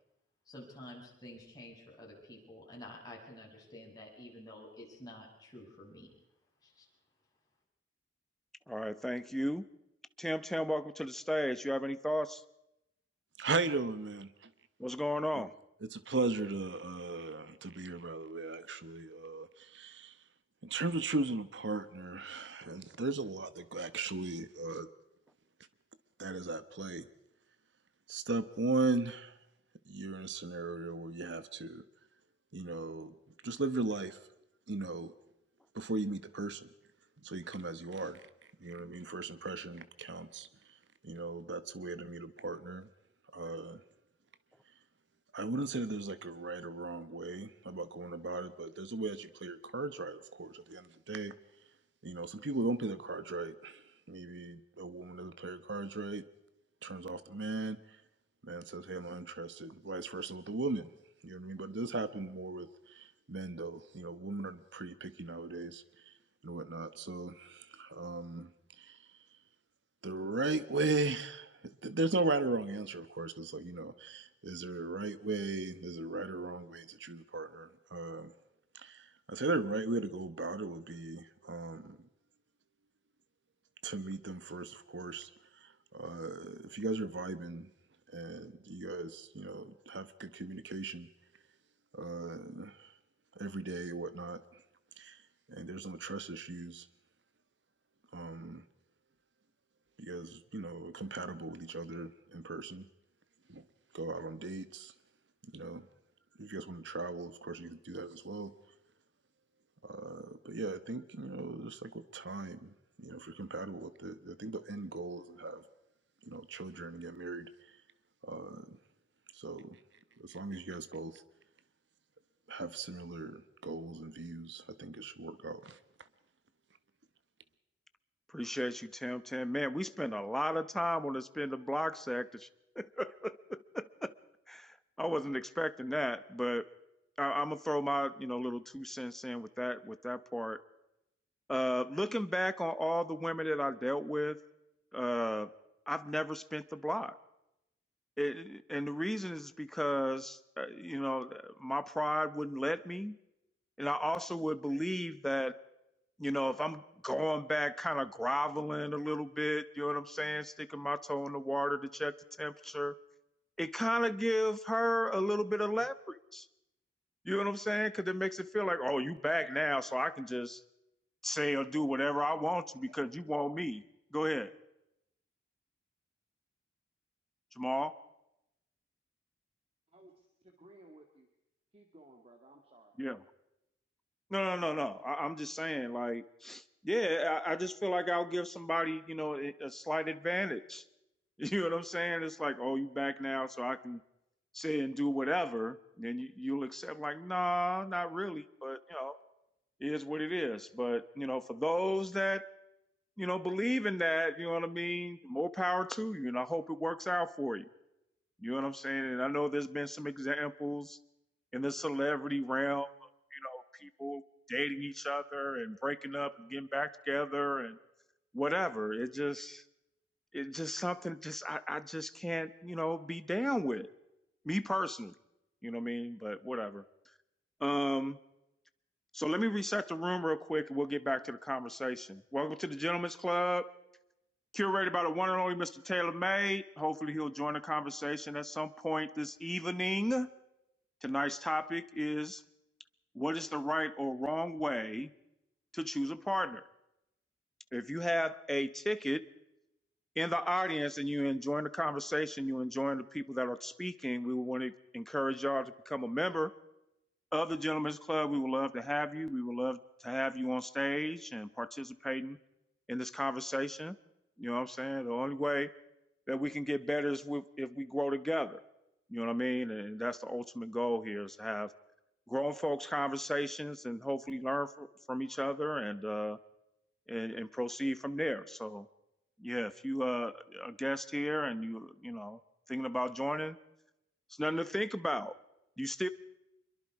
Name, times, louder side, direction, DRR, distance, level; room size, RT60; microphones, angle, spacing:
voice 1, 0.5-6.1 6.6-6.9, left 1 dB, 20° left, -3 dB, 7.6 m, -50 dB
voice 2, 8.7-9.7 10.2-12.4 14.8-15.5 128.3-132.5 132.8-134.1 134.5-136.6 137.2-140.6 141.5-144.4 144.9-145.5 145.9-147.2 148.2-153.2 153.8-155.5 156.2-162.9 163.6-166.5 167.2-170.6 171.2-173.8 174.1-174.5 177.6-178.0 183.0-183.2 184.3-190.8 191.4-194.0 194.5-199.2 199.8-202.5 203.2-207.7 208.4-211.0 211.5-214.2 214.5-217.8 218.3-219.6 220.3-223.9 224.4-225.1 225.6-226.8 227.6-228.2 229.1-233.7 234.5-240.3 241.0-242.4 243.1-245.1 245.7-246.6 247.7-249.2 250.2-256.5 257.3-259.8 260.0-262.4 262.9-264.0 264.4-265.7 266.3-268.6 269.1-271.7 272.3-276.4 277.1-278.9 279.4-282.4 282.7-283.6 284.4-285.3 285.8-286.1, equal, ahead, 12 dB, 0.9 m, -34 dB
voice 3, 13.4-14.5 15.3-15.5 15.8-20.2 20.6-24.9 26.2-27.1 28.1-29.4 29.9-31.8 32.5-33.1 33.4-34.3 34.7-35.1 35.7-36.7 37.2-38.2 38.6-40.8 41.0-42.9 43.3-43.8 45.3-51.3 52.0-56.2 56.8-58.0 58.4-60.9 61.2-66.2 66.4-68.5 68.8-69.1 70.0-78.3 78.7-82.0 83.8-87.7 88.1-91.1 91.9-93.0 93.3-94.6 95.0-95.2 95.5-96.9 98.1-98.6 100.0-102.9 103.5-103.6 103.9-104.9 105.5-105.9 106.4-108.5 109.8-115.6 116.2-117.8 118.2-118.8 119.3-119.8 120.2-121.2 122.5-125.8, right 3 dB, 80° right, 13 dB, 1.1 m, -38 dB
voice 4, 179.9-181.3 181.7-182.9, right 1 dB, 35° right, 4 dB, 2.1 m, -58 dB
26.5 x 23.0 x 4.8 m, 0.86 s
head